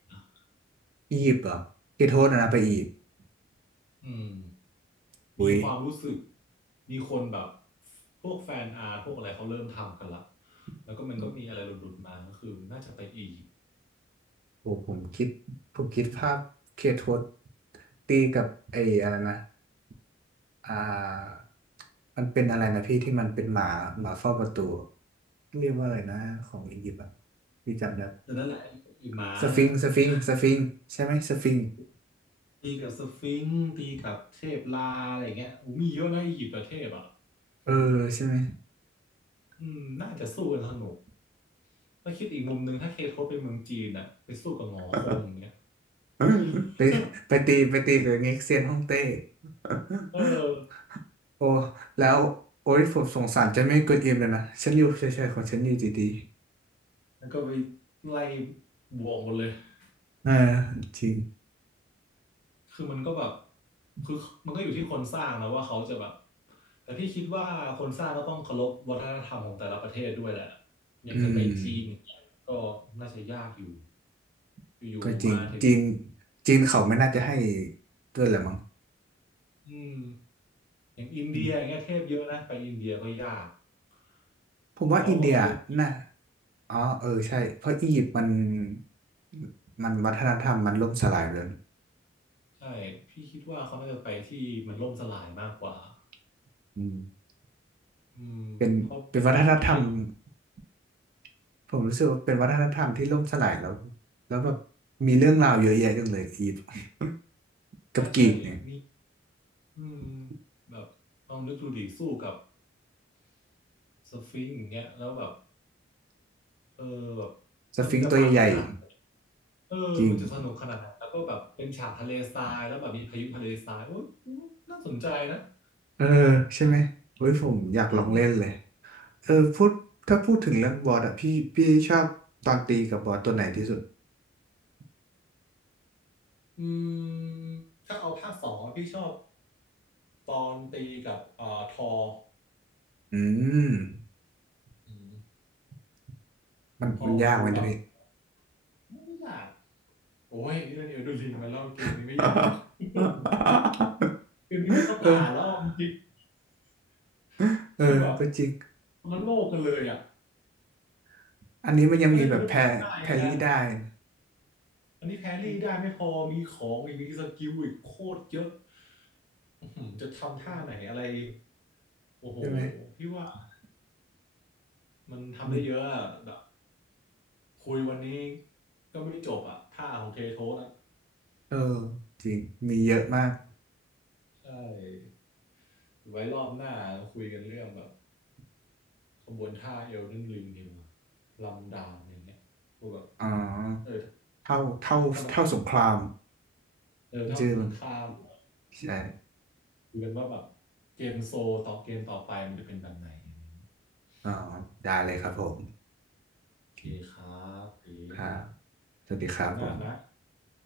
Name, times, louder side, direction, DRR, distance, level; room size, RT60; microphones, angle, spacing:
voice 1, 1.1-1.6 2.0-2.9 5.4-5.6 11.2-11.3 14.6-15.3 15.7-16.4 16.8-17.2 18.1-19.4 20.6-21.4 22.2-24.8 25.5-26.9 27.7-28.1 29.4-30.7 31.0-31.7 37.7-38.5 44.9-45.2 46.2-47.0 47.3-49.2 49.7-50.4 51.4-52.3 52.7-56.2 60.2-61.2 71.1-71.8 75.0-76.0 76.5-77.7 78.1-78.6 81.3-81.5 84.8-86.0 86.7-88.8 89.3-89.5 89.8-91.5 96.8-97.1 98.6-98.9 99.1-100.1 101.7-103.9 104.3-104.5 105.0-107.1 107.9-108.6 117.7-118.7 120.0-120.3 126.0-126.9 127.2-128.5 128.8-129.8 130.1-132.1 132.4-133.8 143.1-144.0 146.8-147.7 151.8-152.5 153.0-153.1 153.5-154.1 154.7-155.2 157.4-158.1 158.4-158.5 161.6-163.8 172.4-172.7 175.4-175.6 181.5-182.0 182.2-183.4 193.2-193.8 194.5-196.1 197.4-197.7 198.7-199.1 204.2-205.7 208.1-208.5 209.1-209.8, right 3 dB, 50° right, 5 dB, 0.3 m, -24 dB
voice 2, 4.0-4.5 5.4-6.2 6.9-7.5 8.2-10.2 10.5-13.4 28.3-30.2 32.6-37.1 39.6-41.0 42.0-45.5 46.3-46.5 46.9-47.1 50.1-50.6 57.2-57.7 58.0-58.6 58.9-59.9 62.7-63.4 64.0-66.1 66.9-70.5 71.0-73.8 74.8-75.7 79.6-80.2 81.0-83.5 85.0-85.6 92.6-95.9 98.1-99.8 108.0-108.8 109.8-110.3 110.7-110.8 111.3-112.4 114.1-115.4 116.8-117.3 117.8-118.6 119.7-125.5 126.6-126.7 127.9-128.2 136.6-139.2 140.3-142.2 144.9-145.2 147.0-147.7 148.9-149.5 150.3-152.6 152.9-153.0 154.5-155.9 157.3-157.4 157.9-158.2 159.0-160.0 162.1-162.5 162.8-163.4 165.0-168.9 169.6-171.3 172.2-173.4 175.1-176.4 177.6-178.4 178.9-180.7 183.0-183.1 184.4-185.1 186.0-187.9 189.3-190.8 191.4-192.3 192.8-193.1 193.8-194.1 195.1-195.3 197.1-198.4 199.9-200.5 201.0-203.6 204.2-204.3 206.8-208.2 209.4-210.0, left 2 dB, 45° left, -1 dB, 0.7 m, -35 dB
2.6 x 2.2 x 2.3 m, 0.39 s
head